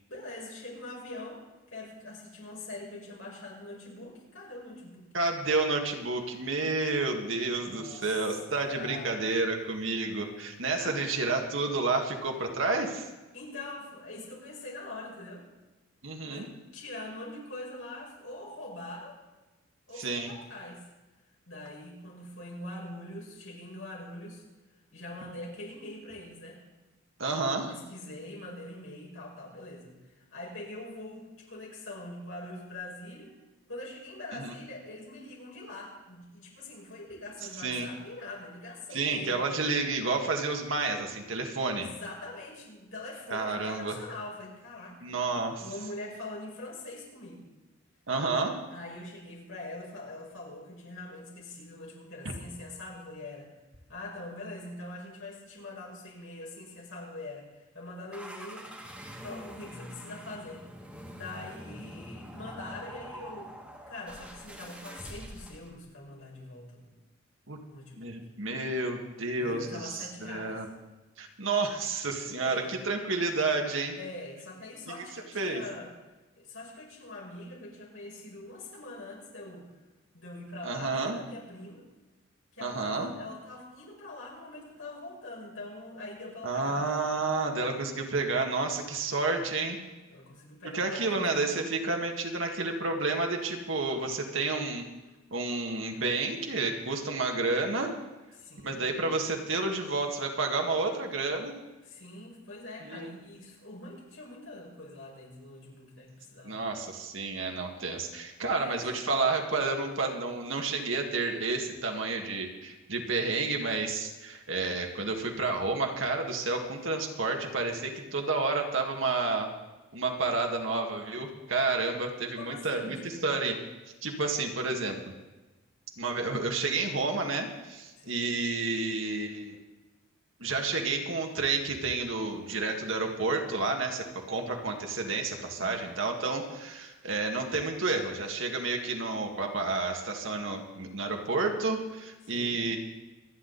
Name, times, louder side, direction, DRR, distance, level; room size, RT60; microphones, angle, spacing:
voice 1, 0.1-1.4 1.7-5.1 7.6-9.2 10.7-11.1 13.3-15.5 16.3-19.2 19.9-20.8 21.5-24.4 24.9-26.6 27.7-33.3 33.7-39.4 41.8-45.2 45.6-47.5 48.7-53.5 53.9-58.7 59.2-60.6 61.1-63.5 63.9-66.9 67.7-68.2 69.4-70.6 72.4-72.7 73.9-75.9 76.4-79.7 80.1-81.9 82.5-86.8 89.3-89.4 90.1-91.5 98.3-98.8 101.9-106.6 108.5-108.8 122.3-123.3 128.0-128.2 135.6-135.9 142.2-142.6, left 2 dB, 75° left, -3 dB, 5.6 m, -43 dB
voice 2, 5.1-13.1 16.0-16.5 20.0-20.3 27.2-27.8 34.3-34.5 37.6-37.9 38.9-41.9 43.3-44.0 45.0-45.6 48.1-48.6 67.5-67.6 68.0-69.7 70.2-70.7 71.2-74.0 75.3-75.6 80.6-81.2 82.6-83.1 86.4-89.8 90.7-94.9 95.3-97.9 98.6-101.6 102.9-103.2 106.4-119.5 119.9-123.6 124.0-125.1 126.0-129.6 130.4-142.8, right 3 dB, 70° right, 3 dB, 1.9 m, -30 dB
sound 1, 58.1-65.7, equal, 5° right, 2.3 m, -45 dB
25.5 x 9.7 x 4.1 m, 1.1 s
head